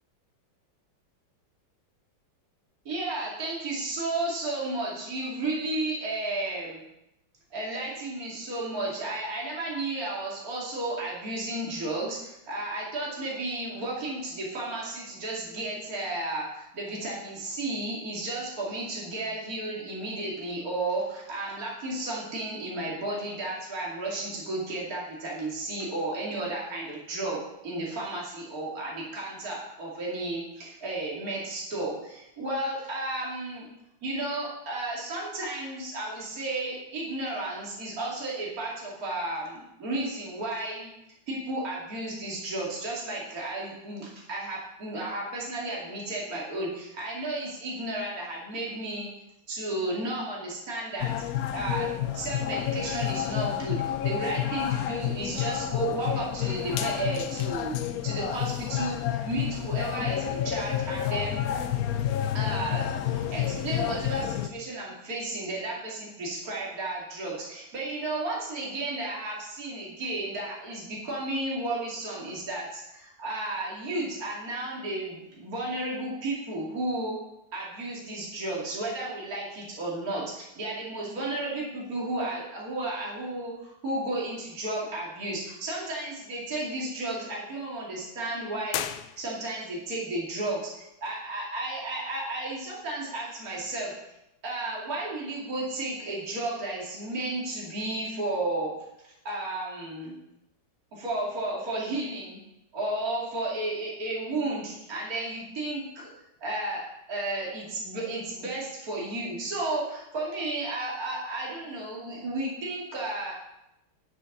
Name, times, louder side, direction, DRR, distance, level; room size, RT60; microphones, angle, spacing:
voice 1, 2.8-6.8 7.5-33.7 34.0-40.9 41.3-49.1 49.5-51.1 51.5-51.9 52.1-61.4 62.3-77.2 77.5-93.9 94.4-98.7 99.0-100.1 100.9-102.4 102.7-106.1 106.4-113.3, right 2 dB, 45° right, -4 dB, 2.9 m, -33 dB
Taiwan Taipei temple, 51.0-64.5, left 10 dB, 65° left, 0.9 m, -30 dB
sound 1, 88.7-89.7, left 12 dB, 85° left, 1.4 m, -35 dB
9.9 x 7.3 x 6.0 m, 0.87 s
omnidirectional pair, 2.1 m